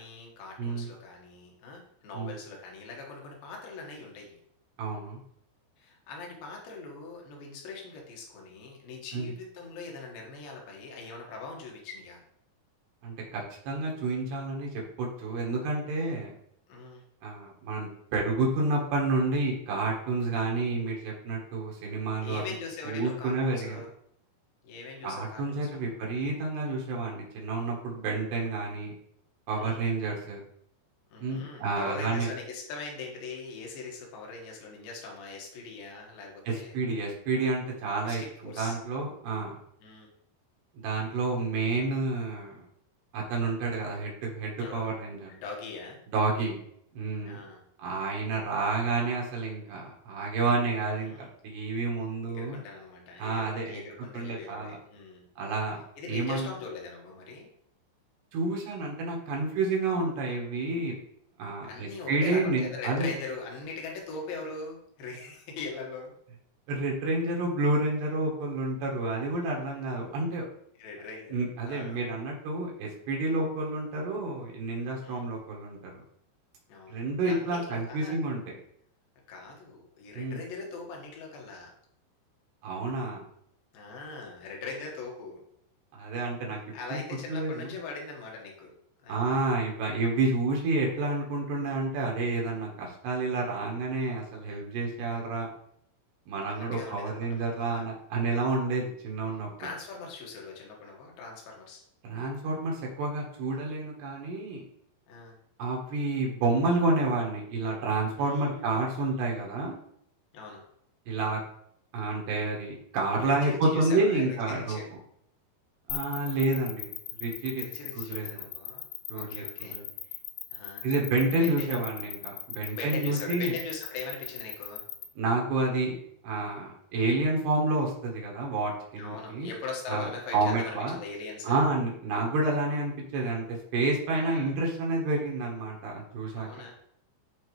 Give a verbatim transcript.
కానీ, హ్మ్. కార్టూన్స్‌లో కానీ, ఆ! హ్మ్. నావెల్స్‌లో కానీ ఇలాగ కొన్ని కొన్ని పాత్రలనేయి ఉంటాయి. అవును. అలాంటి పాత్రలు నువ్వు ఇన్‌స్పిరేషన్‌గా తీసుకొని, నీ హ్మ్. జీవితంలో ఏదైనా నిర్ణయాలపై అయేమన్నా ప్రభావం చూపించినియా? అంటే ఖచ్చితంగా చూయించాలని చెప్పొచ్చు. ఎందుకంటే హ్మ్. ఆహ్, మనం పెరుగుతున్నప్పటి నుండి కార్టూన్స్ గాని, మీరు చెప్పినట్టు సినిమాలు అవి ఏమేం చూసేవాడివి నువ్వు చూస్తూనే కార్టూన్స్‌లో? పెరిగాం. ఏమేం చూసావు కార్టూన్స్ అయితే కార్టూన్స్‌లో? విపరీతంగా చూసేవాడిని. చిన్నగున్నప్పుడు 'బెన్ టెన్' గాని, 'పవర్ హ్మ్. రేంజర్స్' హ్మ్. హుహు. ఆహ్, 'పవర్ అలానే రేంజర్స్‌లో' నీకిష్టమైనదేంటిది? ఏ సీరీస్ 'పవర్ రేంజర్స్‌లో' 'నింజా స్టార్మా', 'ఎస్పీడీయా' లేకపోతే 'ఎస్పీడీ', 'ఎస్పీడీ' అంటే చాలా 'మిస్టిక్ ఇష్టం. ఫోర్స్'? దాంట్లో ఆ! హ్మ్. దాంట్లో మెయిన్ అతనుంటాడు గదా! హెడ్ హెడ్ ఎవరు? Power ranger. 'డాగీయా'? డాగీ. హ్మ్. ఆ! ఆయన రాగానే అసలింక ఆగేవాడిని గాదింక. హ్మ్. టీవీ ముందు ఎగురుకుంటాననమాట. ఆ! అదే ఎగురుకుంటా, ఎగురుకుంటా ఎగురుతుండే ఎళ్ళిపోయేవాడివి. చాలా. హ్మ్. అలా ఇది 'నింజా ఏమన్ స్టార్మ్' చూడలేదా నువ్వు మరి? చూసాను. అంటే నాకు కన్‌ఫ్యూజింగ్‌గా ఉంటాయి ఇవి. ఆహ్, అన్నీ ఒకటే 'ఎస్పీడీ' ని లాగుంటాయి కదా! 'రెడ్ అదే రేంజరు' అన్నిటికంటే తోపెవరు? రే ఈళ్ళల్లో? 'Red ranger', 'blue ranger' ఒకళ్ళుంటరు. అది గూడా అర్థం గాదు. అంటే 'రెడ్ రే' హ్మ్. ఆ! అదే మీరన్నట్టు 'ఎస్పీడీలో' ఒకళ్ళుంటరు. 'నింజా హ్మ్. స్టార్మ్‌లో' ఒకళ్ళుంటరు. అవును. రెండు ఇట్లా అన్నిట్లో అహా! కన్‌ఫ్యూజింగుంటాయి. కాదు. ఈ 'రెడ్ హ్మ్. రేంజరే' తోపు అన్నిట్లో కల్లా. అవునా? ఆ! 'రెడ్ రేంజర్' తోపు. అదే అంటే అలా నాకిప్పుడు అయితే చిన్నప్పటి గుర్తులేదు. నుంచే పడిందనమాట నీకు. ఆ! అది. ఇవ ఇవి జూసి ఎట్లా అనుకుంటుండే అంటే, అరే! ఏదన్నా కష్టాలు ఇలా రాంగానే అసలు హెల్ప్ జేసేయాలిరా. మనం గూడా ఓ అన్నట్టుగా పవర్ ఉండేదనమాట మొత్తం రేంజర్‌లా అంతా. అన అనేలా ఉండేది చిన్నగున్నప్పుడు. 'ట్రాన్స్‌ఫార్మర్స్' చూసేవాడివా చిన్నప్పుడు నువ్వు 'ట్రాన్స్‌ఫార్మర్స్'? 'ట్రాన్స్‌ఫార్మర్స్' ఎక్కువగా చూడలేను కానీ, ఆ! అవి బొమ్మలు కొనేవాడిని. ఇలా ట్రాన్స్‌ఫార్మర్ హ్మ్. కార్స్ ఉంటాయి గదా! అవును. ఇలా ఆహ్, అంటే అది కార్‌లా 'రిచీ రిచ్' అయిపోతుంది. చూసావా? ఇంకా 'రిచీ రిచ్'? రోబో ఆ! లేదండి. 'రిచీ రిచ్' 'రిచీ రిచ్' చూడలేదా చూడలేదు. నువ్వు? ఓకే. చూడలేదు. ఓకే. చూడలేదు. ఆ! ఇదే 'Ben ten' 'Ben ten' చూసేవాడినింకా. 'Ben 'Ben ten' ten' చూసి చూసావాడు. 'బెన్ టెన్' చూసినప్పుడు ఏమనిపించింది నీకు? నాకు అది ఆహ్, ఏలియన్ ఫార్మ్‌లో వస్తది గదా! వాచ్ అవును. కిందకి. ఎప్పుడొస్తారు వాళ్ళ ఆహ్, మీద ఫైట్ చేద్దాం కామెట్ వాచ్. అనిపించిందా ఏలియన్స్? ఆ! నాకు గూడా అలానే అనిపిచ్చేది. అంటే స్పేస్ పైన ఆ! ఇంట్రెస్ట్ అనేది పెరిగిందనమాట అది చూసాక. అవునా?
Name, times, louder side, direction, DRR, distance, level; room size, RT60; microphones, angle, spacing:
voice 1, 0.0-4.4 5.8-12.2 16.7-17.0 22.2-23.9 24.6-26.0 29.5-29.9 31.1-36.7 38.0-38.8 39.8-40.1 44.6-44.9 45.3-46.0 47.2-47.6 50.8-51.3 52.3-55.3 56.0-57.5 61.6-66.1 70.8-71.4 71.6-72.0 75.0-75.2 76.7-78.2 79.3-81.7 83.7-85.4 86.7-88.7 89.0-89.4 93.4-93.6 96.5-97.7 99.3-101.8 105.1-105.4 108.2-109.5 110.3-110.6 113.2-114.9 117.6-118.8 119.1-119.8 120.0-120.2 120.5-121.0 121.4-121.8 122.7-124.8 128.9-131.6 134.2-134.6 136.3-136.7, left 4 dB, 60° left, -1 dB, 2.8 m, -41 dB
voice 2, 4.8-5.2 9.1-9.3 13.0-14.7 15.0-16.3 17.2-22.4 22.8-23.8 25.0-28.9 29.5-30.4 31.2-32.3 36.5-39.6 40.8-42.6 43.1-45.3 46.1-46.6 46.9-47.4 47.8-52.6 53.2-53.8 54.1-54.8 55.4-55.8 56.1-56.5 58.3-60.9 61.4-63.1 66.7-70.4 71.3-75.9 76.9-78.5 80.1-80.4 82.6-83.2 85.9-86.6 86.9-87.0 87.3-87.8 89.1-95.5 96.3-99.5 102.0-104.6 105.6-109.8 111.1-111.4 111.9-114.8 115.9-116.9 117.2-117.6 117.9-118.5 119.1-119.8 120.8-123.5 125.2-126.0 126.2-129.5 129.9-131.0 131.4-136.5, right 2 dB, 70° right, -1 dB, 3.0 m, -29 dB
sound 1, 115.9-125.0, left 12 dB, 85° left, 2.9 m, -38 dB
12.0 x 4.3 x 3.2 m, 0.72 s
omnidirectional pair, 5.3 m